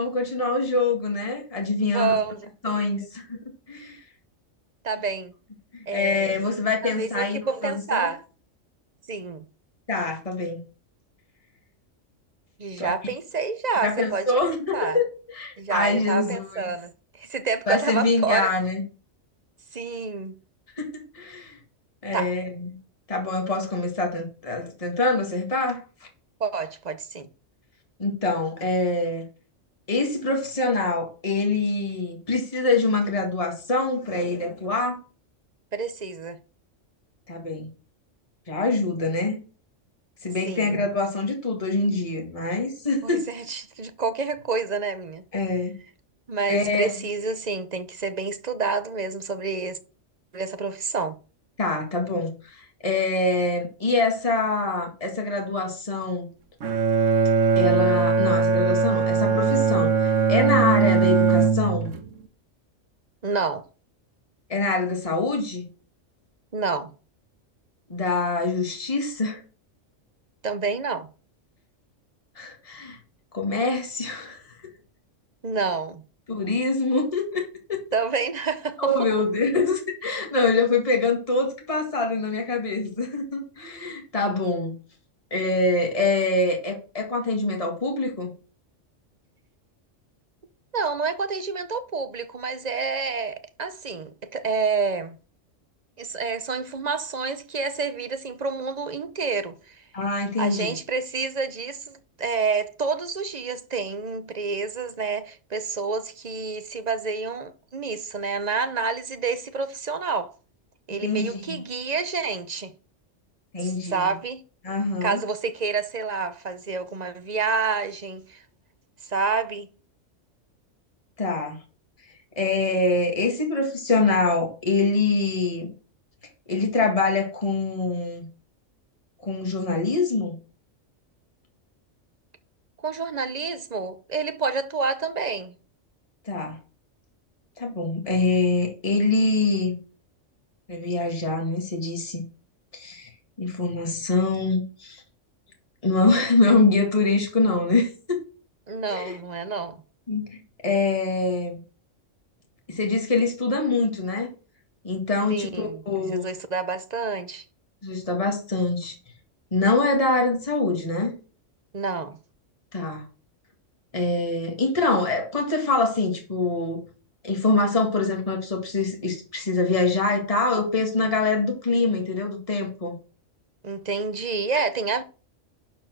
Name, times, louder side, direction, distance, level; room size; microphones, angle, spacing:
voice 1, 0.0-2.2 2.6-3.4 3.7-4.0 5.9-8.1 9.9-10.6 12.8-12.9 13.8-15.1 15.3-16.7 17.7-18.8 20.8-21.6 22.0-22.7 23.1-25.8 28.0-29.2 29.9-35.0 37.3-37.7 38.5-39.4 40.2-43.2 45.3-45.7 46.5-46.9 51.6-56.2 57.6-61.9 64.5-65.6 67.9-69.4 72.4-73.0 73.3-74.7 76.3-77.4 77.7-77.8 78.8-84.7 85.3-88.4 99.9-100.7 111.0-111.6 113.5-114.1 114.6-115.2 121.2-121.6 122.4-125.7 126.5-128.3 129.2-130.4 136.3-136.6 137.6-139.8 140.7-142.2 142.7-143.1 143.4-145.0 145.8-148.2 148.9-149.2 150.1-151.6 152.7-154.3 154.8-156.3 157.8-159.0 159.5-161.1 162.7-163.0 163.9-166.8 167.2-173.0, left 3 dB, 25° left, 2.0 m, -24 dB
voice 2, 1.9-2.4 2.8-2.9 4.8-5.3 5.9-6.5 6.8-8.2 9.1-9.5 12.6-14.4 14.7-15.0 15.6-16.9 17.2-18.5 19.7-20.3 22.1-22.3 26.4-27.3 35.7-36.4 40.4-40.9 43.0-45.2 46.3-49.8 50.3-51.1 63.2-63.6 66.5-66.9 70.4-71.1 75.4-76.0 77.9-78.9 90.7-95.2 96.0-99.8 100.4-110.3 110.9-112.7 113.6-114.4 115.0-118.4 119.1-119.7 132.8-135.5 148.7-149.8 155.3-155.8 156.1-157.4 161.7-162.2 173.6-175.0, right 4 dB, 35° right, 0.9 m, -28 dB
Bowed string instrument, 56.6-62.1, right 5 dB, 80° right, 1.4 m, -20 dB
11.5 x 4.4 x 6.2 m
omnidirectional pair, 1.3 m